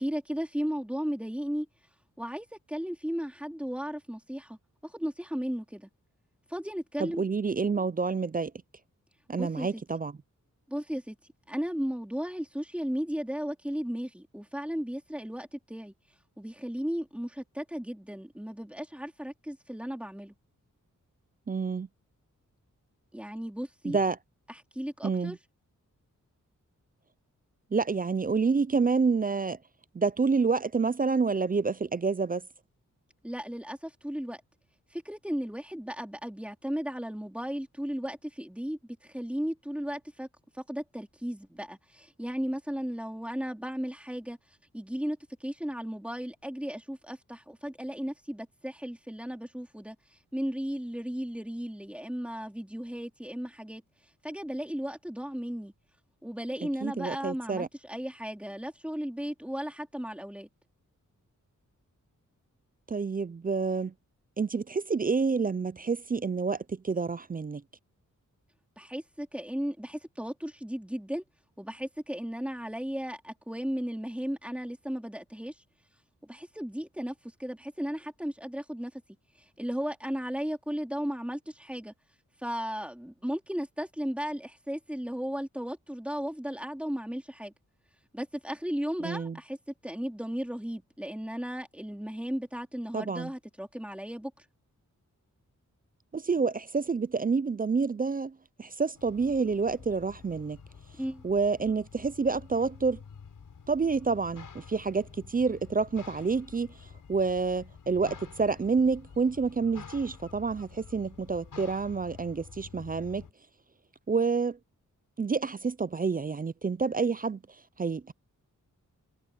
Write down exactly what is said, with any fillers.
أخيرة كده في موضوع مضايقني وعايزة أتكلم فيه مع حد وأعرف نصيحة وآخد نصيحة منه كده. فاضية طب نتكلم؟ قولي لي إيه الموضوع اللي مضايقِك؟ أنا بُصّي يا معاكِ ستي طبعًا. بُصّي يا ستي، أنا بموضوع السوشيال ميديا ده واكل دماغي، وفعلًا بيسرق الوقت بتاعي، وبيخلّيني مشتتة جدًا، ما بابقاش عارفة أركّز في اللي أنا باعمله. إمم. يعني بُصّي، ده أحكي لِك إمم. أكتر؟ لأ، يعني قولي لي كمان آه، ده طول الوقت مثلًا والّا بيبقى في الأجازة بس؟ لأ، للأسف طول الوقت. فكرة إن الواحد بقى بقى بيعتمد على الموبايل طول الوقت في إيديه، بتخلّيني طول الوقت فاق فاقدة التركيز بقى. يعني مثلًا لو أنا باعمل حاجة، ييجي لي notification على الموبايل، أجري أشوف أفتح، وفجأة ألاقي نفسي باتسحل في اللي أنا باشوفه ده، من ريل لريل لريل، يا إما فيديوهات، يا إما حاجات. فجأة بالاقي الوقت ضاع منّي، وبالاقي إن أنا أكيد الوقت بقى ما هيتسرق. عملتش أي حاجة، لا في شغل البيت ولا حتى مع الأولاد. طيب أنتِ بتحسي بإيه لمّا تحسي إن وقتِك كده راح منِّك؟ باحس كإن باحس بتوتر شديد جدًا، وباحس كإن أنا عليّا أكوام من المهام أنا لسه ما بدأتهاش، وباحس بضيق تنفس كده، باحس إن أنا حتى مش قادرة آخد نفسي، اللي هو أنا عليّا كل ده وما عملتش حاجة، فممكن أستسلم بقى لإحساس اللي هو التوتر ده وأفضل قاعدة وما أعملش حاجة، بس في آخر اليوم بقى إمم. أحس بتأنيب ضمير رهيب، لإن أنا المهام بتاعة النهارده طبعًا. هتتراكم عليّا بُكرة. بُصّي، هو إحساسِك بتأنيب الضمير ده إحساس طبيعي للوقت اللي راح منِّك، إمم. وإنِّك تحسي بقى بتوتر طبيعي طبعًا، في حاجات كتير اتراكمت عليكِ والوقت اتسرق منِّك وأنتِ ما كمّلتيش، فطبعًا هتحسي إنِّك متوترة، ما أنجزتيش مهامِّك، ودي أحاسيس طبيعية يعني بتنتاب أي حد هي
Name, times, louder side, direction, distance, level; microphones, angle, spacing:
voice 1, 0.0-1.7 2.2-4.6 4.8-5.9 6.5-7.2 9.3-9.8 10.7-11.2 11.5-15.9 16.4-20.3 23.1-24.0 24.5-25.4 33.2-34.4 34.9-40.3 40.7-44.4 44.7-50.0 50.3-53.8 54.2-55.7 56.2-60.5 68.8-71.2 71.6-75.5 76.2-77.1 77.4-78.9 79.6-81.9 82.4-87.5 88.1-89.6 89.8-94.4 101.0-101.3, equal, 5° right, 3.7 m, -35 dB
voice 2, 7.0-8.5 9.3-10.1 21.5-21.9 23.9-24.2 25.0-25.4 27.7-29.6 29.9-32.4 56.8-57.7 62.9-63.9 64.4-67.6 89.0-89.4 92.9-93.3 96.1-100.6 101.2-103.0 103.7-106.7 107.1-113.2 114.1-114.6 115.2-117.4 117.8-118.1, right 4 dB, 30° right, 0.4 m, -28 dB
sound 1, 99.0-113.3, left 6 dB, 80° left, 6.9 m, -49 dB
wide cardioid pair, 140°, 32 cm